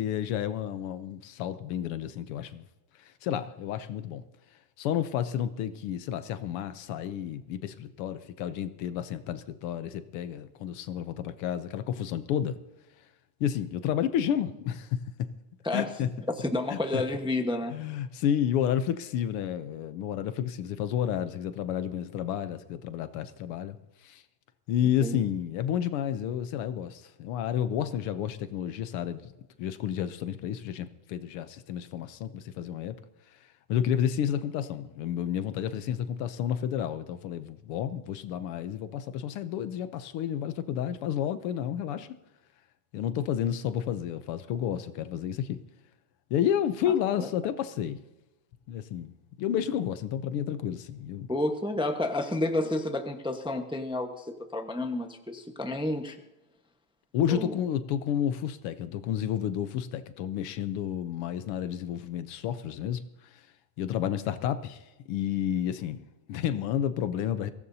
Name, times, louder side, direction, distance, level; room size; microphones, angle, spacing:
voice 1, 0.0-2.6 3.0-4.2 4.8-12.6 13.4-15.0 15.7-16.1 16.7-17.0 17.7-23.8 24.0-24.2 24.7-29.3 29.6-33.0 33.7-42.1 42.9-45.6 46.3-48.0 48.7-49.1 49.4-51.3 57.1-63.0 63.3-63.4 63.8-67.5, left 9 dB, 85° left, 1.7 m, -31 dB
voice 2, 16.4-17.8 25.0-25.2 47.2-47.3 51.3-56.2 57.3-57.5, left 1 dB, 5° right, 0.3 m, -30 dB
23.5 x 17.0 x 2.8 m
omnidirectional pair, 2.4 m